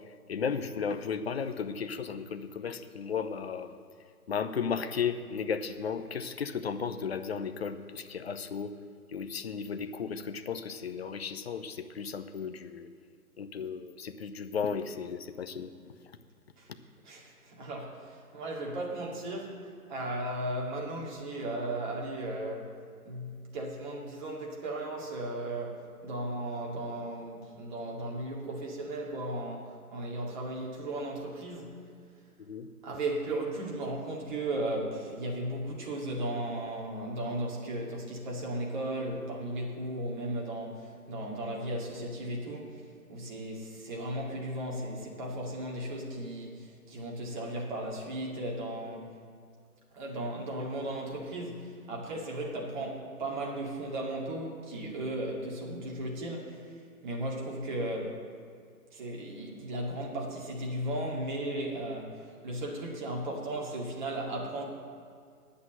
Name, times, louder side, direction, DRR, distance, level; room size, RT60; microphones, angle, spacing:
voice 1, 0.3-3.7 4.3-8.7 9.1-12.9 13.4-15.7 32.5-32.7, left 6 dB, 45° left, 9 dB, 0.7 m, -34 dB
voice 2, 17.0-22.7 23.0-31.7 32.8-42.8 43.1-49.1 49.9-56.7 57.0-58.2 58.9-64.6, right 1 dB, 30° right, -2 dB, 2.4 m, -36 dB
9.7 x 8.5 x 7.6 m, 2.2 s
hypercardioid pair, 155°, 45 cm